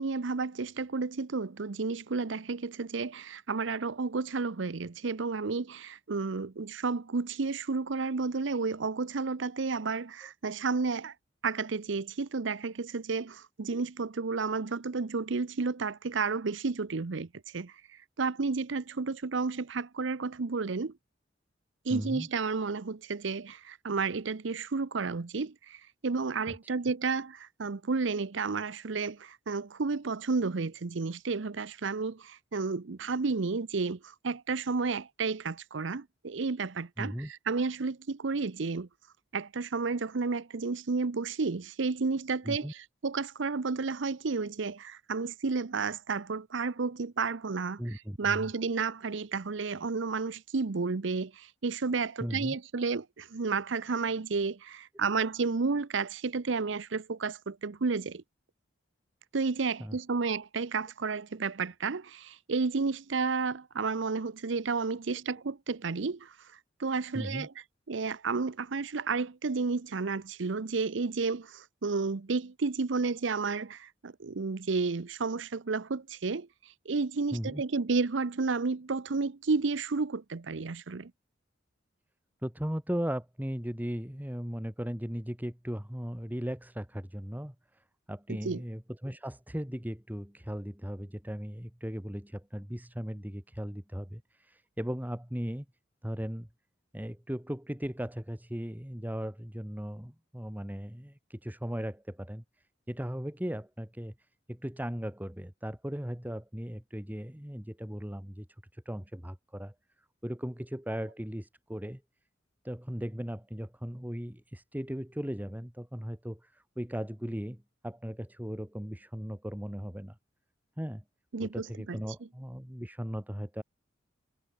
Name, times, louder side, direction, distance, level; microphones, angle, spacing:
voice 1, 0.0-11.1 11.4-20.9 21.8-38.9 39.3-58.2 59.3-66.5 66.8-67.5 67.9-81.1 88.3-88.6 121.3-122.0, right 4 dB, 70° right, 0.7 m, -32 dB
voice 2, 21.9-22.3 26.6-26.7 37.0-37.3 42.4-42.7 47.8-48.5 52.2-52.6 59.8-60.0 67.1-67.5 77.3-77.6 82.4-95.6 96.0-96.5 96.9-102.4 102.9-104.1 104.5-108.5 108.7-109.7 110.2-112.0 112.6-120.1 120.8-121.0 121.4-123.6, equal, 10° right, 1.7 m, -37 dB
head